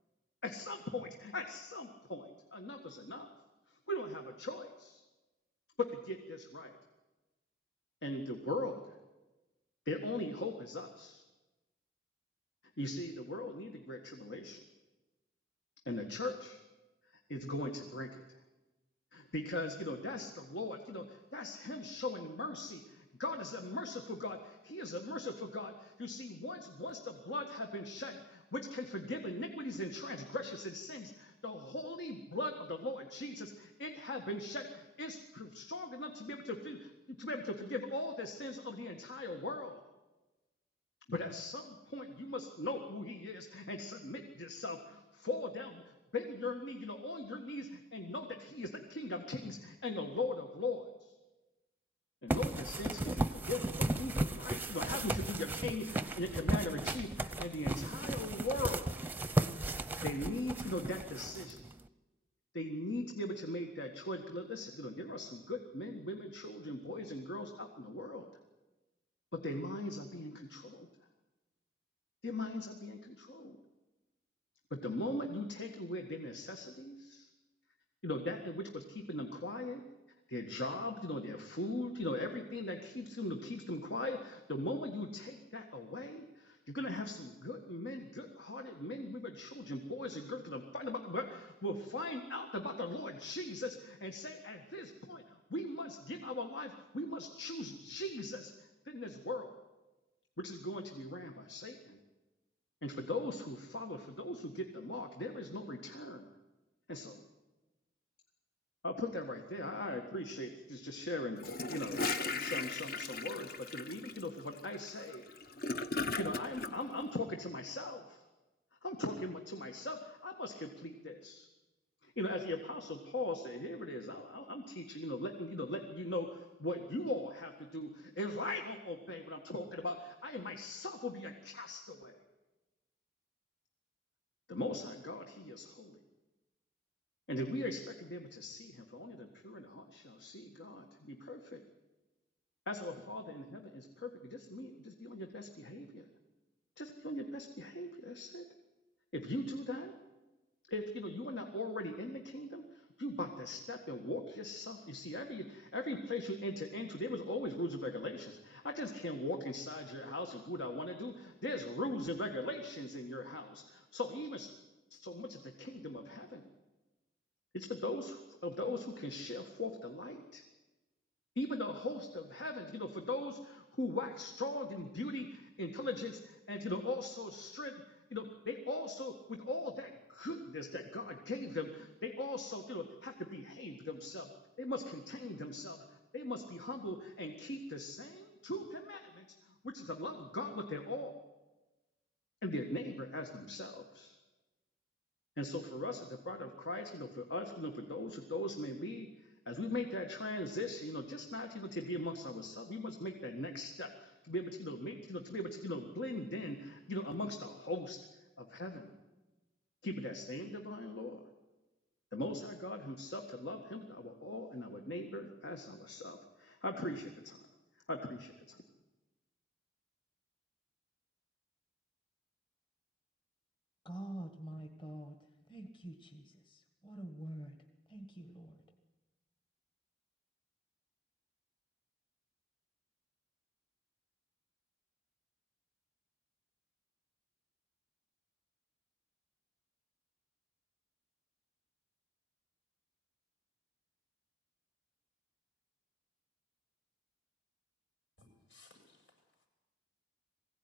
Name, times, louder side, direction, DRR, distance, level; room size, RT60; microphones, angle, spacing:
voice 1, 0.4-3.3 3.7-5.0 5.8-6.8 8.0-8.8 9.9-11.2 12.8-14.6 15.9-16.6 17.3-18.2 19.1-39.8 41.1-51.1 52.2-58.9 60.0-61.6 62.5-68.3 69.3-70.9 72.2-73.6 74.7-77.3 78.0-79.8 80.3-99.6 100.4-102.0 102.8-106.3 106.9-107.2 108.8-115.3 116.2-118.2 118.8-121.5 122.0-132.2 134.5-136.0 137.3-141.6 142.7-146.0 146.8-148.5 149.1-149.9 150.7-164.5 164.9-166.4 167.5-170.4 171.4-184.3 184.6-185.8 186.1-191.1 192.4-194.2 195.4-199.1 199.5-208.0 208.4-208.9 209.8-211.2 212.1-217.4 217.9-218.6, left 1 dB, 70° left, 4 dB, 1.7 m, -40 dB
sound 1, 52.3-61.8, right 1 dB, 10° right, 0.7 m, -36 dB
Gurgling / Toilet flush, 111.4-116.7, left 3 dB, 50° left, 1.1 m, -37 dB
voice 2, 223.8-227.6 227.9-228.6, right 1 dB, 25° left, 5 dB, 1.6 m, -47 dB
voice 3, 248.2-249.5, left 3 dB, 90° left, 2 dB, 7.6 m, -63 dB
22.0 x 16.0 x 9.8 m, 1.1 s
head